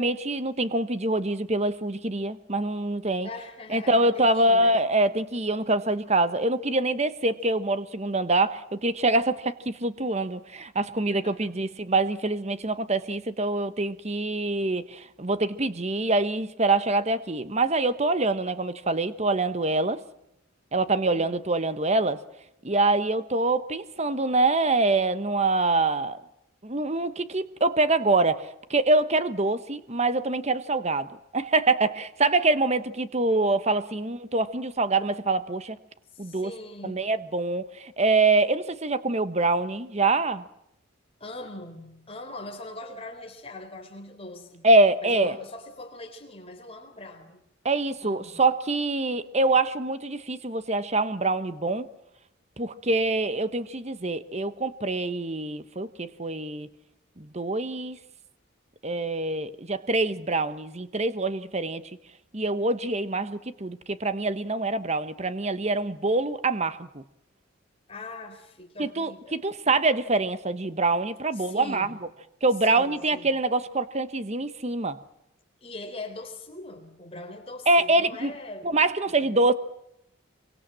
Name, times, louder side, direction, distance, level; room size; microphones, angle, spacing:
voice 1, 0.0-3.3 3.7-20.0 20.7-22.2 22.6-26.2 26.6-35.8 36.2-36.5 36.8-40.4 44.6-45.4 47.6-51.9 52.6-56.7 57.2-58.0 58.8-61.9 62.3-67.0 68.8-72.0 72.4-75.0 77.7-78.3 78.6-79.5, right 2 dB, 35° right, 1.1 m, -25 dB
voice 2, 3.2-4.7 10.7-11.4 21.0-21.3 36.1-37.1 41.2-44.7 45.0-47.4 48.0-48.4 67.9-69.4 71.3-72.1 72.6-73.3 75.6-78.7 79.1-79.4, left 2 dB, 30° left, 3.9 m, -41 dB
24.5 x 24.0 x 7.6 m
head